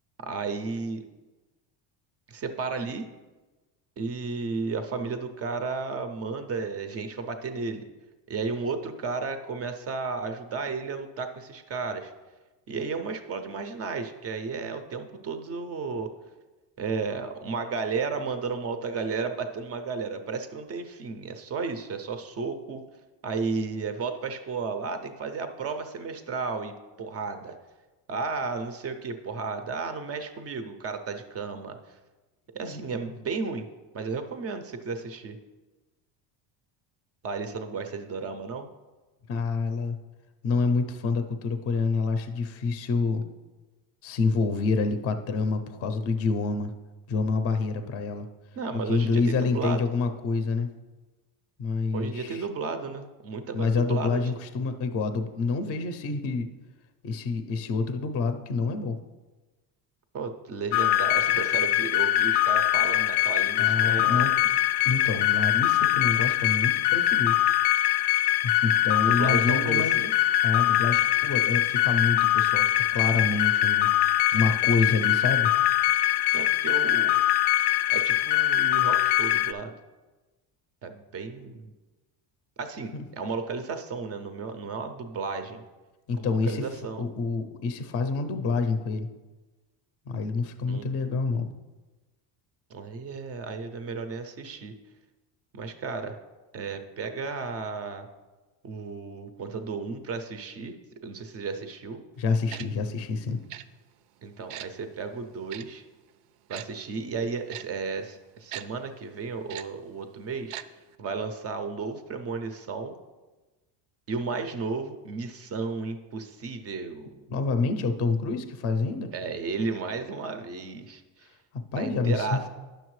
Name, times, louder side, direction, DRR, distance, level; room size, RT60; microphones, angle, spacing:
voice 1, 0.2-1.0 2.3-3.1 4.0-7.8 8.3-12.1 12.7-16.1 16.8-22.8 23.2-27.6 28.1-32.0 32.5-33.7 33.9-35.4 37.2-38.7 48.6-49.8 51.9-54.4 60.1-64.3 69.0-70.1 76.3-77.2 77.9-79.8 80.8-81.7 82.6-85.6 86.2-87.0 90.7-90.9 92.7-94.7 95.5-96.2 96.5-98.1 98.6-100.8 101.0-102.0 104.2-105.8 106.5-113.0 114.1-117.3 119.1-121.3 121.8-122.4, right 4 dB, 30° right, 8 dB, 0.4 m, -33 dB
voice 2, 39.3-40.0 40.4-43.2 44.0-46.7 47.1-48.3 48.9-50.7 51.6-52.4 53.5-56.5 57.0-59.0 63.6-64.3 64.8-67.3 68.4-70.0 70.4-73.9 74.3-75.5 82.9-83.0 86.1-86.6 87.0-89.1 90.1-91.5 102.2-103.4 117.3-119.1 121.7-122.3, left 4 dB, 30° left, 8 dB, 0.5 m, -27 dB
sound 1, 60.7-79.5, left 14 dB, 90° left, 0.6 m, -23 dB
Tick-tock, 102.5-102.7 103.5-103.6 104.5-104.7 105.5-105.6 106.5-106.7 107.5-107.6 108.5-108.6 109.5-109.6 110.5-110.6 110.9-111.0, right 14 dB, 90° right, 0.6 m, -38 dB
10.0 x 6.6 x 3.1 m, 1.2 s
cardioid pair, 145°, 49 cm